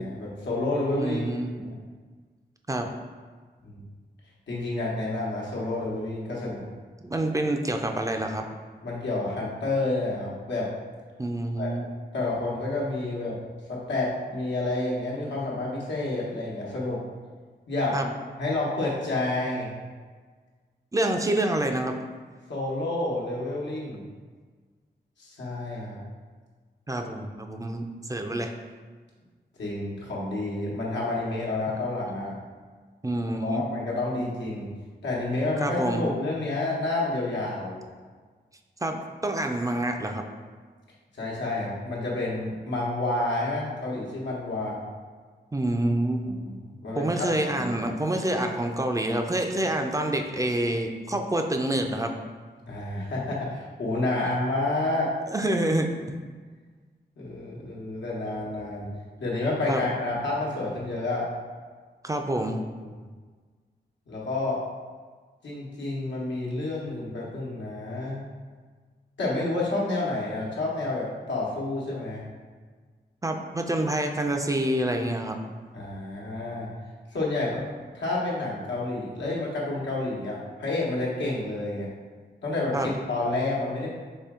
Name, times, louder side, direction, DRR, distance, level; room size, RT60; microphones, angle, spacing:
voice 1, 0.0-1.2 1.5-1.7 3.6-3.8 4.5-6.6 8.8-10.7 11.6-11.9 12.1-13.4 13.7-17.0 17.7-18.0 18.4-19.7 22.5-24.0 25.2-26.0 29.6-32.4 33.4-34.7 35.0-37.8 41.2-44.8 46.2-47.3 47.5-47.8 52.7-55.1 57.2-58.9 59.2-61.3 62.8-62.9 64.1-64.6 65.4-68.2 69.2-72.3 75.7-76.7 77.1-81.9 82.4-83.9, left 2 dB, 90° left, -5 dB, 1.1 m, -29 dB
voice 2, 1.0-1.5 2.7-2.9 7.1-8.4 11.2-11.8 17.9-18.1 20.9-22.0 26.9-28.5 33.0-33.7 35.6-36.0 38.8-40.2 45.5-46.2 47.0-52.1 55.3-56.2 59.7-59.8 62.0-62.6 73.2-75.4 82.7-82.9, right 1 dB, 20° right, 4 dB, 0.4 m, -27 dB
4.3 x 3.1 x 3.6 m, 1.5 s
wide cardioid pair, 80°, 18 cm